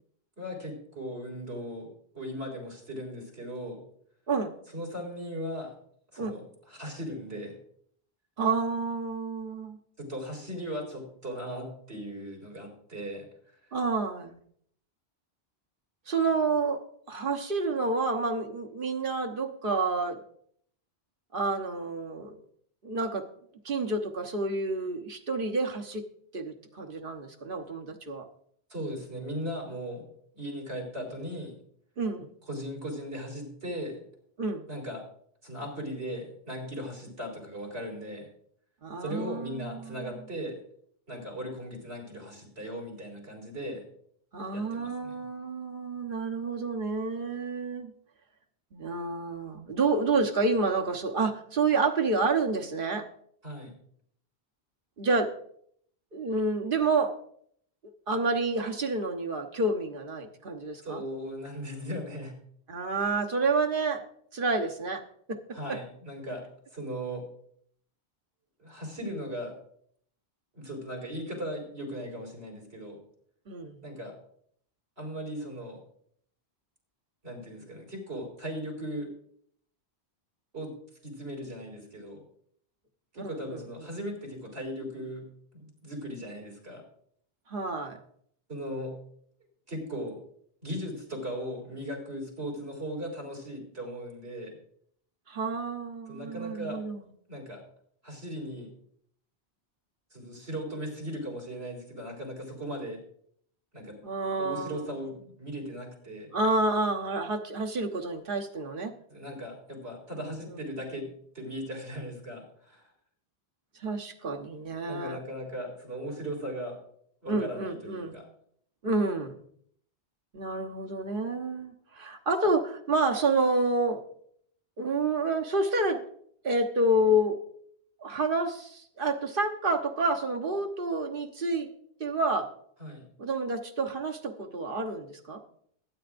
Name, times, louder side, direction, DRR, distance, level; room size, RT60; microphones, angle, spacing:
voice 1, 0.4-3.8 4.7-5.7 6.1-7.6 10.0-13.2 28.7-30.1 30.3-31.6 32.5-34.1 34.7-35.0 35.4-38.3 39.0-40.6 41.1-43.8 44.5-45.2 53.4-53.7 60.8-62.4 65.5-66.4 66.7-67.2 68.6-69.6 70.5-73.0 73.8-74.2 75.0-75.8 77.2-79.1 80.5-80.7 81.0-82.2 83.2-85.3 85.5-86.8 88.5-89.0 89.7-90.2 90.6-94.6 96.1-96.8 97.3-97.6 98.0-98.7 100.1-103.0 103.7-104.0 104.4-106.3 109.1-112.9 114.9-116.8 117.2-118.3 132.8-133.1, equal, 80° right, 0 dB, 4.2 m, -38 dB
voice 2, 8.4-9.8 13.7-14.4 16.1-16.8 17.1-20.2 21.3-22.4 22.8-23.3 23.6-26.0 26.3-28.3 32.0-32.3 34.4-34.7 38.8-40.1 44.3-47.9 48.7-53.0 55.0-55.3 56.1-57.1 58.1-61.0 62.7-64.0 64.3-65.0 65.3-65.8 73.5-73.8 83.2-83.9 87.5-88.0 95.3-97.0 104.0-105.1 106.3-108.9 110.2-110.9 113.7-115.2 117.3-118.2 118.8-119.3 120.3-124.0 124.8-126.0 126.4-127.4 128.0-131.7 132.0-132.5 133.2-135.4, right 2 dB, 55° right, 4 dB, 1.3 m, -29 dB
22.0 x 9.8 x 2.6 m, 0.66 s
omnidirectional pair, 1.1 m